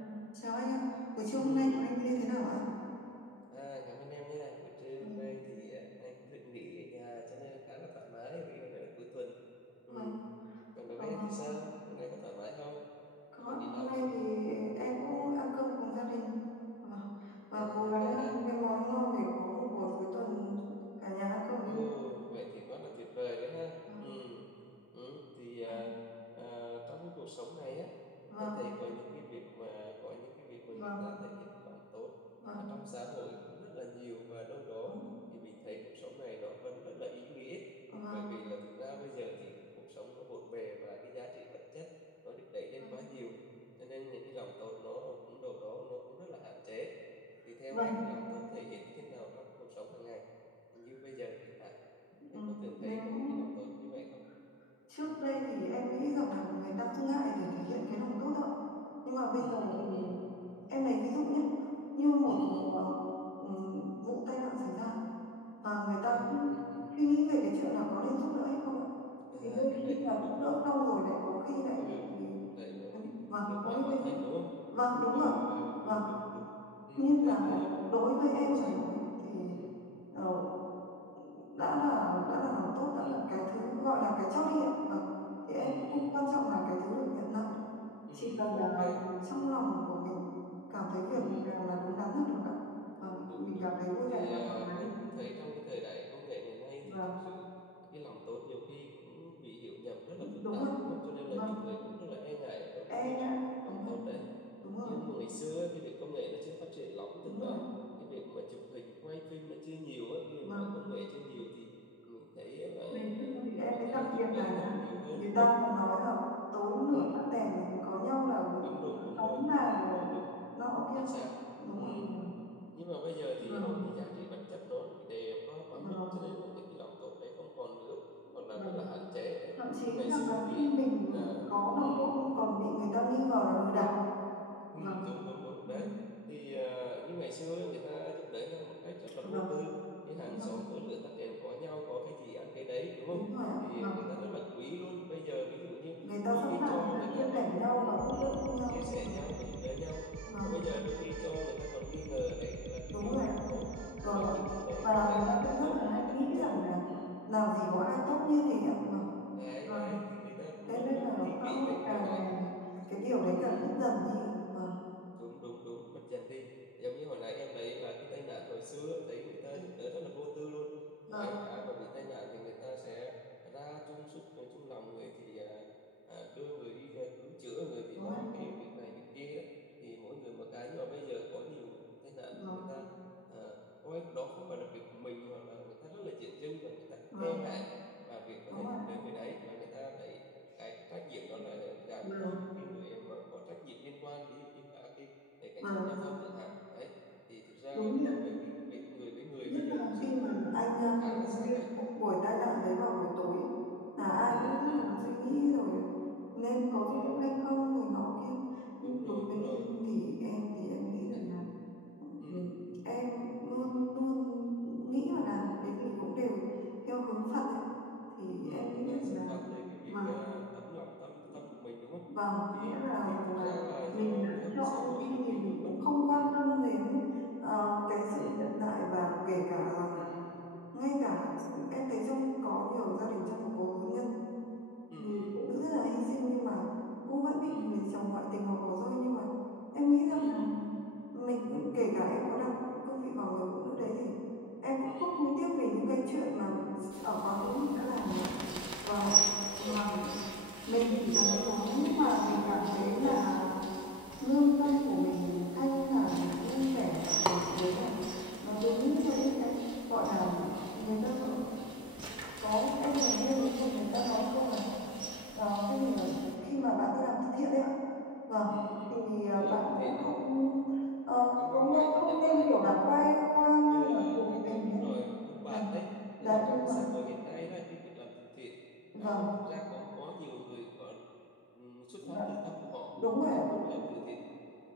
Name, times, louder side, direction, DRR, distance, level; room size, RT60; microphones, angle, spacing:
voice 1, 0.1-0.8 1.2-2.6 5.0-5.2 9.9-10.1 11.0-11.4 13.3-16.3 16.8-17.1 17.5-20.6 21.0-21.7 23.9-24.0 25.6-25.8 28.3-28.6 30.7-31.0 32.4-32.6 34.9-35.0 37.9-38.2 47.7-48.0 52.2-52.5 52.8-53.3 54.9-58.5 59.0-60.2 60.7-61.5 62.0-63.0 63.4-65.0 65.6-66.5 67.0-68.8 69.4-72.4 72.9-74.0 74.7-75.3 75.8-76.0 77.0-79.6 80.1-80.6 81.2-85.0 85.5-87.6 88.1-90.3 90.7-92.5 93.0-95.0 96.8-97.1 100.2-100.7 101.3-101.5 102.9-103.4 103.7-103.9 104.6-105.0 107.2-107.6 110.4-110.7 112.9-114.8 115.1-116.2 116.5-118.8 119.2-120.1 120.6-121.1 121.6-122.3 123.4-123.9 125.8-126.1 128.5-128.8 129.6-131.2 131.5-133.9 134.7-135.1 135.6-135.9 139.2-139.5 140.3-140.5 143.1-144.0 146.0-149.2 150.3-150.5 152.9-153.3 154.0-154.4 154.8-156.8 157.3-159.1 159.7-159.9 160.7-162.5 162.9-164.8 171.1-171.3 178.0-178.2 182.4-182.6 187.1-187.4 188.5-188.8 192.0-192.4 195.6-195.9 197.7-198.1 199.4-203.5 204.0-205.9 206.3-208.4 208.8-211.4 212.0-212.6 212.8-216.4 216.9-217.6 218.2-219.4 219.9-220.1 221.3-221.4 222.1-223.5 223.9-227.0 227.4-230.1 230.7-234.1 235.0-236.6 237.1-239.3 239.7-240.7 241.1-244.1 244.6-244.9 245.2-248.3 248.8-249.2 249.6-250.1 250.7-253.6 254.2-257.9 258.4-259.6 259.9-260.5 260.8-261.8 262.4-264.7 265.3-267.7 268.3-268.5 268.9-274.9 275.5-275.7 276.2-276.8 278.9-279.3 282.0-282.3 283.0-283.4, left 1 dB, 60° left, -2 dB, 3.6 m, -33 dB
voice 2, 1.4-1.8 3.5-9.4 9.9-10.2 10.8-12.8 13.4-14.1 17.5-18.4 21.6-24.4 24.9-25.9 26.3-27.9 28.4-32.1 32.5-34.9 35.3-37.6 38.1-41.9 42.2-43.3 43.8-46.9 47.4-50.2 50.7-51.7 52.3-54.2 55.0-55.2 59.4-60.1 62.2-62.7 66.0-66.9 69.3-70.6 71.7-72.1 72.5-74.5 75.1-76.5 76.9-77.8 78.4-78.8 79.5-79.8 83.0-83.2 85.6-86.1 88.1-89.0 91.1-91.5 93.0-93.7 94.1-97.4 97.9-103.3 103.6-104.3 104.8-107.6 108.0-111.7 112.0-115.5 116.9-117.2 118.6-120.3 120.9-121.3 121.7-122.1 122.7-128.0 128.3-129.5 129.8-130.7 131.1-131.4 131.8-132.1 134.7-135.9 136.3-139.7 140.0-143.2 143.6-146.0 146.3-148.4 148.7-150.1 150.4-153.6 154.0-157.1 157.7-158.2 159.3-162.2 163.3-163.7 165.1-166.5 166.8-170.7 171.1-173.1 173.4-175.6 176.1-179.4 179.8-182.9 183.3-187.7 188.1-190.2 190.6-195.1 195.4-196.9 197.3-200.4 200.8-201.7 204.3-204.9 206.9-207.2 208.7-209.7 211.0-211.3 212.2-212.5 215.4-215.8 218.4-222.0 222.5-225.7 226.1-226.3 228.1-228.5 229.9-230.5 234.9-235.4 237.4-237.7 240.1-240.5 244.8-245.3 247.3-247.8 249.0-250.2 250.7-253.7 254.4-254.8 257.9-258.2 260.4-260.9 263.3-263.5 264.8-265.6 268.5-269.0 269.4-270.2 271.4-272.7 273.7-275.9 276.2-278.6 279.0-281.0 281.5-282.9 283.3-284.1, left 1 dB, 20° left, -3 dB, 0.9 m, -45 dB
sound 1, 148.0-155.7, right 5 dB, 70° right, 0.5 m, -45 dB
sound 2, 246.9-266.3, right 5 dB, 20° right, 1.2 m, -39 dB
25.0 x 13.0 x 2.4 m, 3.0 s
head